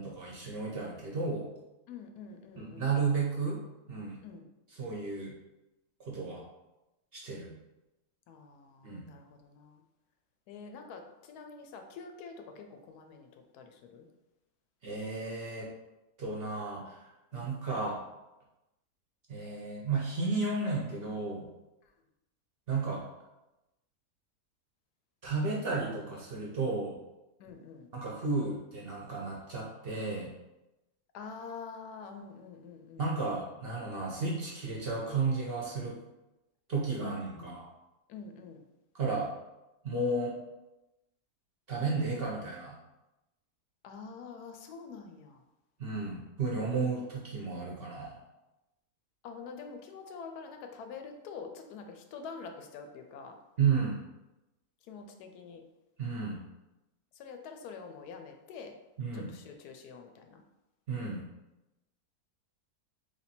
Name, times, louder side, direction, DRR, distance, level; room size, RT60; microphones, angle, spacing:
voice 1, 0.0-1.5 2.6-3.6 3.9-4.2 4.8-5.3 6.0-6.4 7.1-7.5 8.8-9.1 14.8-15.7 16.2-17.0 17.3-18.0 19.3-21.5 22.7-23.0 25.2-26.9 27.9-30.3 33.0-36.0 36.7-37.6 38.9-39.3 39.8-40.3 41.7-42.7 45.8-48.1 53.6-54.0 56.0-56.4 59.0-59.3 60.9-61.2, right 4 dB, 50° right, -3 dB, 0.8 m, -33 dB
voice 2, 1.9-2.9 4.2-4.5 8.3-9.8 10.5-14.1 17.3-17.6 21.8-21.9 27.4-27.9 31.1-33.0 37.0-37.5 38.1-38.6 43.8-45.4 49.2-53.4 54.9-55.6 57.1-58.7 59.1-60.4, left 5 dB, 85° left, 5 dB, 1.1 m, -46 dB
3.4 x 2.7 x 4.1 m, 0.97 s
omnidirectional pair, 1.6 m